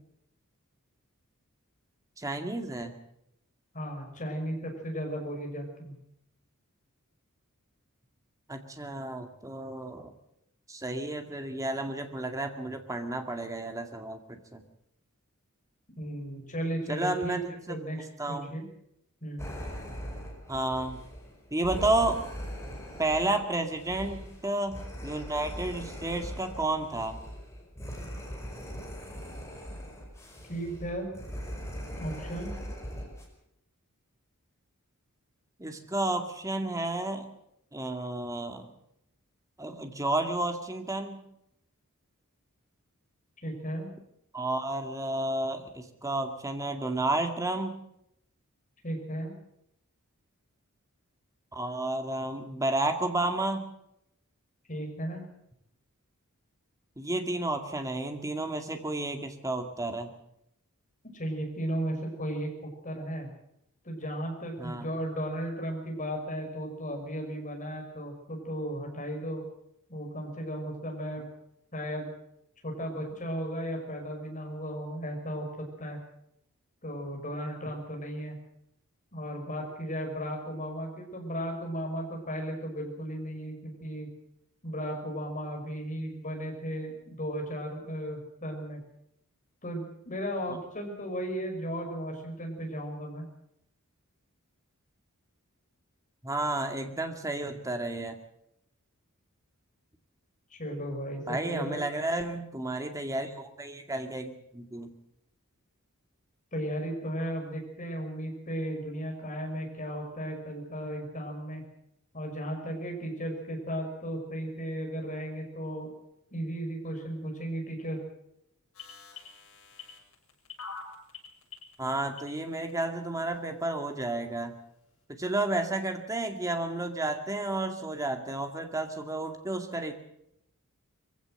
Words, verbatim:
Chinese है। हाँ, Chinese सबसे ज्यादा बोली जाती है। अच्छा, तो सही है फिर। ये वाला मुझे लग रहा है मुझे पढ़ना पड़ेगा ये वाला सवाल फिर से। हम्म, चले चलो चले अब मैं ठीक है, तुमसे फिर नेक्स्ट पूछता हूँ। पूछिए। हम्म। हाँ, तो ये बताओ, पहला प्रेसिडेंट यूनाइटेड स्टेट्स का कौन था? ठीक है, ऑप्शन। इसका ऑप्शन है जॉर्ज वॉशिंगटन, ठीक है। और अ, इसका ऑप्शन है डोनाल्ड ट्रंप, ठीक है। और अ, बराक ओबामा। ठीक है। ये तीन ऑप्शन है, इन तीनों में से कोई एक इसका उत्तर है। अच्छा, ये तीनों में से कोई एक उत्तर है। तो जहां तक जो हाँ। डोनाल्ड ट्रंप की बात है, तो तो अभी अभी बना है, तो उसको तो हटा ही दो। वो कम से कम उस समय शायद छोटा बच्चा होगा या पैदा भी ना हुआ होगा, ऐसा हो सकता है। तो डोनाल्ड ट्रंप तो नहीं है। और बात की जाए बराक ओबामा की, तो बराक ओबामा तो पहले तो बिल्कुल ही नहीं है, क्योंकि बराक ओबामा अभी ही बने थे दो हज़ार अ, सन में। तो मेरा ऑप्शन तो वही है, जॉर्ज वॉशिंगटन पे जाऊंगा मैं। हाँ, एकदम सही उत्तर है ये। चलो भाई, भाई सही है। हमें लग रहा है तुम्हारी तैयारी हो गई है कल के एग्जाम की। तैयारी तो है, अब देखते हैं, उम्मीद पे दुनिया कायम है, क्या होता है कल का एग्जाम में। और जहाँ तक है टीचर्स के साथ, तो सही से अगर रहेंगे तो इजी इजी क्वेश्चन पूछेंगे टीचर्स। हाँ, तो ये मेरे ख्याल से तुम्हारा पेपर हो जाएगा। तो चलो अब ऐसा करते हैं कि अब हम लोग जाते हैं और सो जाते हैं, और फिर कल सुबह उठ के उसका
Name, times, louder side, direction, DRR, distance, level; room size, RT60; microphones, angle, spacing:
voice 1, 2.2-2.9 8.5-10.1 10.7-14.6 16.9-18.5 20.5-21.0 21.5-22.3 23.0-27.2 35.6-37.3 37.7-38.7 39.6-41.2 44.3-47.8 51.5-53.6 57.0-60.1 64.6-64.9 96.2-98.2 101.3-104.9 121.8-124.5 125.2-129.9, right 2 dB, 15° right, 5 dB, 2.1 m, -31 dB
voice 2, 3.7-6.0 16.0-18.7 19.2-19.5 30.5-31.1 32.0-32.6 43.4-43.9 48.8-49.3 54.7-55.2 61.1-63.3 63.8-69.4 69.9-71.2 71.7-72.1 72.6-76.0 76.8-78.4 79.1-84.1 84.6-88.8 89.6-93.3 100.5-101.8 106.5-111.6 112.1-115.9 116.3-118.0, equal, 35° left, 2 dB, 5.8 m, -35 dB
sound 1, 19.4-33.2, equal, 15° left, 5.2 m, -40 dB
sound 2, 118.7-122.7 123.3-123.4, left 5 dB, 70° left, 7.5 m, -44 dB
22.0 x 16.0 x 7.8 m, 0.78 s
head